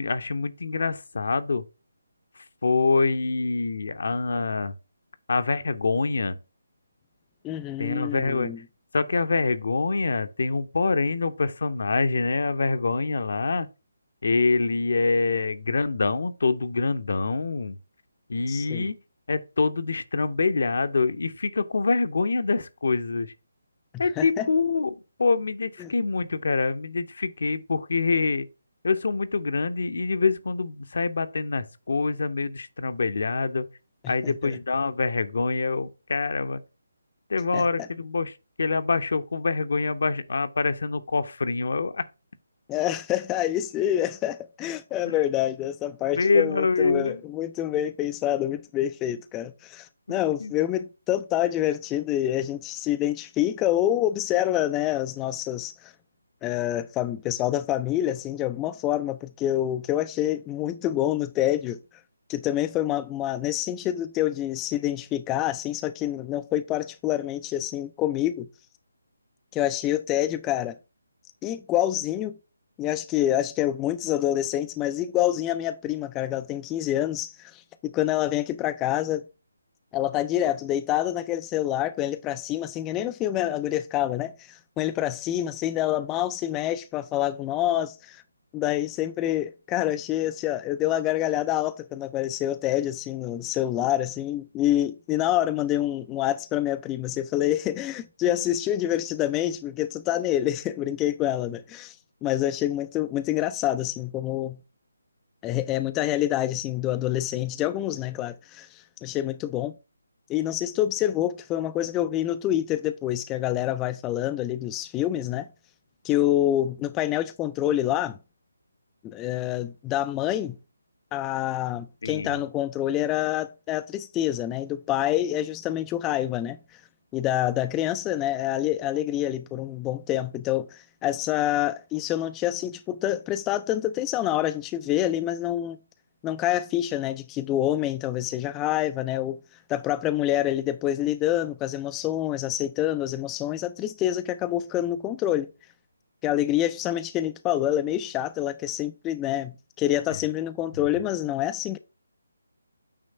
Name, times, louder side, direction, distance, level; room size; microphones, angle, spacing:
voice 1, 0.0-1.6 2.6-4.7 5.3-6.4 7.8-8.5 8.9-13.7 14.2-17.8 18.3-18.9 19.3-23.3 24.0-24.9 25.2-28.5 28.8-33.7 34.1-36.6 37.3-42.0 46.2-47.2 50.4-50.5 122.0-122.4 150.1-150.2, left 4 dB, 65° left, 0.8 m, -25 dB
voice 2, 7.4-8.6 18.5-18.9 23.9-24.5 25.8-25.9 34.0-34.5 37.5-37.7 42.7-55.9 56.4-61.8 62.3-68.5 69.5-70.8 71.4-72.4 72.8-79.2 79.9-88.2 88.5-102.0 102.2-104.6 105.4-109.7 110.3-115.5 116.0-118.2 119.0-120.6 121.1-126.8 127.1-135.8 136.2-139.4 139.7-145.5 146.2-151.8, left 13 dB, 15° left, 0.4 m, -27 dB
8.8 x 3.2 x 5.5 m
figure-of-eight pair, 155°, 0 cm